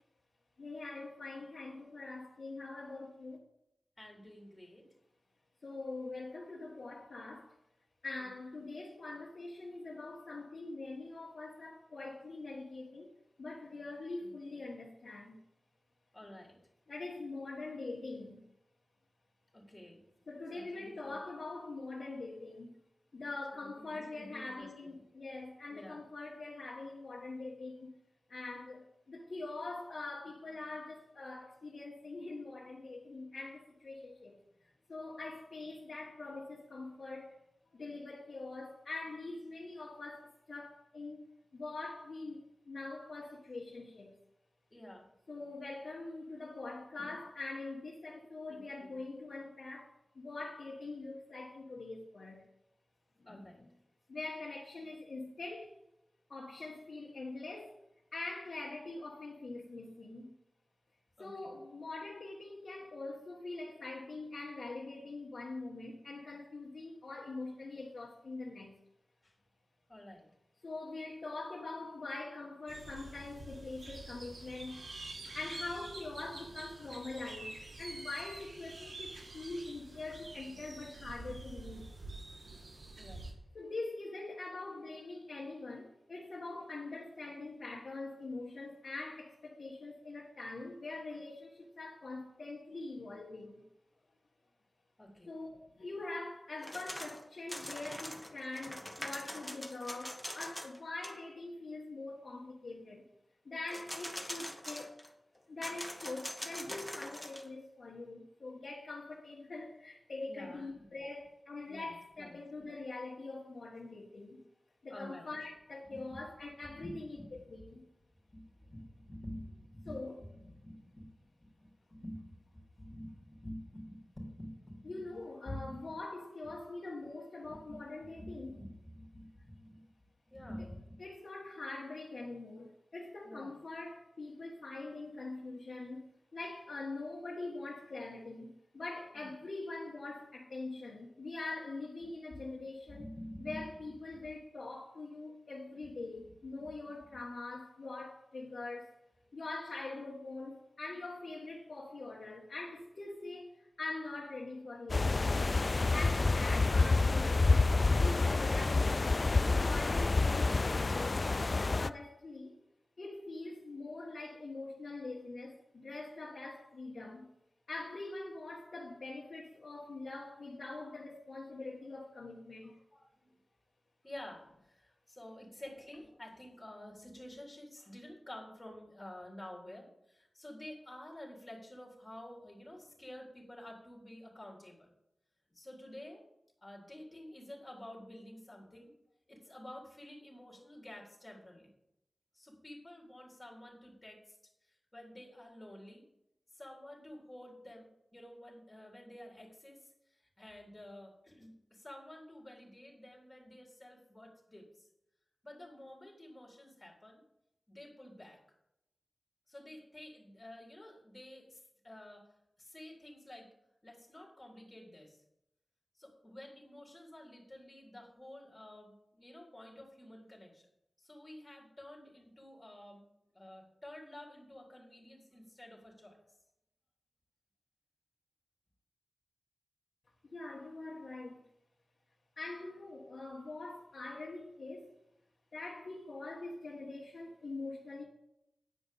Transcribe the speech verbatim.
Hey, I'm fine. Thank you for asking. How about you? I'm doing great. So, welcome to the podcast. And today's conversation is about something many of us are quietly navigating but rarely fully understand. All right. That is modern dating. Okay. So, today we will Something talk for. about modern dating. The Something comfort we are extremely having interesting. in, yes, and the Yeah. comfort we are having in modern dating, and the chaos uh, people are just uh, experiencing in modern dating and the situationships. So, a space that promises comfort, deliver chaos, and leaves many of us stuck in what we now call situationships. Yeah. So, welcome to the podcast. And in this episode, we Thank are you. going to unpack what dating looks like in today's world, All right. where connection is instant, options feel endless, and clarity often feels missing. Okay. So, modern dating can also feel exciting and validating one moment and confusing or emotionally exhausting the next. All right. So, we'll talk about why comfort sometimes replaces commitment and how chaos becomes normalized and why situationships feel easier to enter but harder to leave. Right. So, this isn't about blaming anyone, it's about understanding patterns, emotions, and expectations in a time where relationships are constantly evolving. Okay. So, you have ever questioned where you stand, what you deserve, or why dating feels more complicated than it should be, than it should, then this conversation is for you. So, get comfortable, take a Yeah. deep breath, and let's Yes. step Yes. into the reality of modern dating. The All right. comfort, the chaos, and everything in between. So, you know uh, what scares me the most about modern dating? Yeah. It, it's not heartbreak anymore. It's the Yeah. comfort people find in confusion. Like uh, nobody wants clarity, but everyone wants attention. We are living in a generation where people will talk to you every day, know your traumas, your triggers, your childhood wounds, and your favorite coffee order, and still say, I'm not ready for you. And the sad part is, we normalize avoidance being effective, but honestly, it feels more like emotional laziness dressed up as freedom. Everyone wants the benefits of love without the responsibility of commitment. Yeah. So exactly, I think uh, situationships didn't come from uh, nowhere. So they are a reflection of how uh, you know scared people are to be accountable. So today, uh, dating isn't about building something; it's about filling emotional gaps temporarily. So people want someone to text when they are lonely, someone to hold them, you know, when uh, when they are anxious, and uh, someone to validate them when their self worth dips. But the moment emotions happen, they pull back. So they, they uh, you know, they uh, say things like, "Let's not complicate this." So when emotions are literally the whole um, you know point of human connection, so we have turned into um, uh, turned love into a convenience instead of a choice. Yeah, you are right. And you know uh, what's ironic is that we call this generation emotionally.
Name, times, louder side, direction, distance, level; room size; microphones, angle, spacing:
voice 1, 0.6-3.4 5.6-7.6 8.0-13.1 13.4-15.4 16.9-18.4 20.3-22.8 23.1-27.9 28.3-34.4 34.9-37.4 37.7-41.2 41.5-44.1 45.3-50.0 50.2-52.4 53.2-53.4 54.1-55.8 56.3-57.8 58.1-60.3 61.2-68.7 70.6-74.8 75.3-81.9 83.5-93.6 95.3-95.5 95.8-103.0 103.4-105.0 105.5-114.4 114.8-117.8 119.8-120.1 124.9-128.5 131.0-136.1 136.3-143.0 143.4-148.9 149.3-155.4 155.9-157.5 157.9-161.2 161.5-162.5 163.0-167.3 167.7-172.8 230.2-231.4 232.4-234.9 235.5-238.0, left 3 dB, 75° left, 1.6 m, -43 dB
voice 2, 4.0-4.9 8.2-8.3 8.6-8.7 14.2-14.3 16.1-16.6 19.5-20.0 20.5-21.1 23.5-25.0 25.7-26.0 44.7-45.1 48.5-49.0 53.3-53.7 61.2-61.6 69.2-69.4 69.9-70.3 83.0-83.2 95.0-95.3 110.3-110.7 111.7-112.4 114.9-115.3 115.9-116.2 116.7-117.2 118.3-121.1 121.4-125.2 125.5-125.9 127.4-127.6 128.0-129.8 130.3-131.0 133.2-133.5 139.1-139.3 142.3-142.4 142.9-144.2 146.1-146.2 172.6-173.4 174.0-184.9 185.5-186.2 186.6-188.9 189.3-191.7 192.3-194.4 194.6-196.0 196.5-199.8 200.1-204.9 205.4-207.2 207.7-208.4 209.5-212.3 212.6-213.5 213.8-215.2 216.0-220.7 221.0-223.1 223.3-226.2, left 1 dB, 25° left, 3.7 m, -50 dB
sound 1, 72.7-83.3, right 2 dB, 75° right, 1.9 m, -47 dB
sound 2, 96.6-97.2 97.5-100.8 101.0-101.1 103.7-105.1 105.6-107.5, left 1 dB, 5° left, 1.6 m, -43 dB
sound 3, 154.9-161.9, left 3 dB, 50° left, 0.3 m, -28 dB
9.9 x 5.2 x 7.0 m
wide cardioid pair, 70°, 0 cm